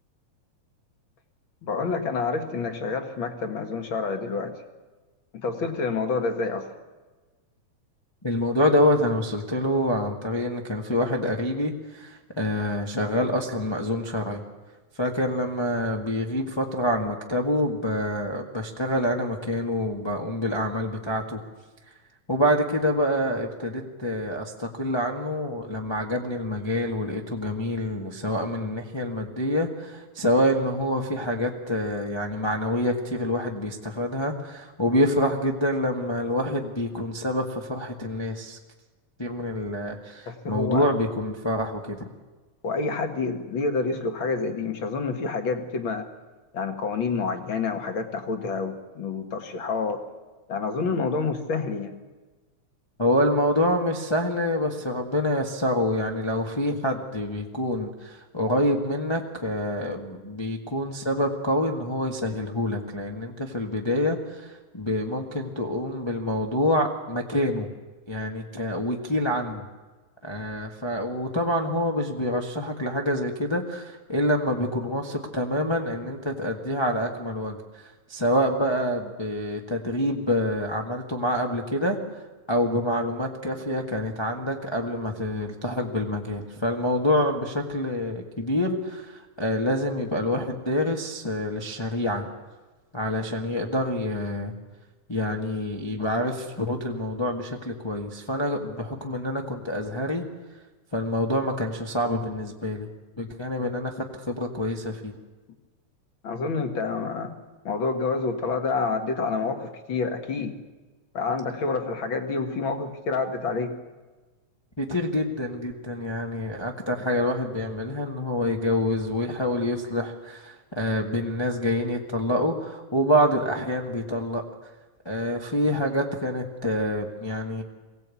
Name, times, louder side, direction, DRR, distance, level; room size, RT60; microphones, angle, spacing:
voice 1, 1.6-4.6 5.3-6.7 40.3-40.8 42.6-46.1 46.5-50.0 50.5-51.9 106.2-107.3 107.6-110.5 111.1-113.7, left 4 dB, 45° left, 6 dB, 2.1 m, -28 dB
voice 2, 8.2-14.4 15.0-21.4 22.3-38.6 39.2-42.1 53.0-67.7 68.1-69.6 70.2-82.0 82.5-92.3 92.9-94.5 95.1-100.2 100.9-102.9 103.2-105.1 114.8-124.4 125.0-127.6, left 1 dB, 15° left, 1 dB, 0.9 m, -26 dB
23.0 x 17.5 x 8.5 m, 1.3 s
omnidirectional pair, 3.3 m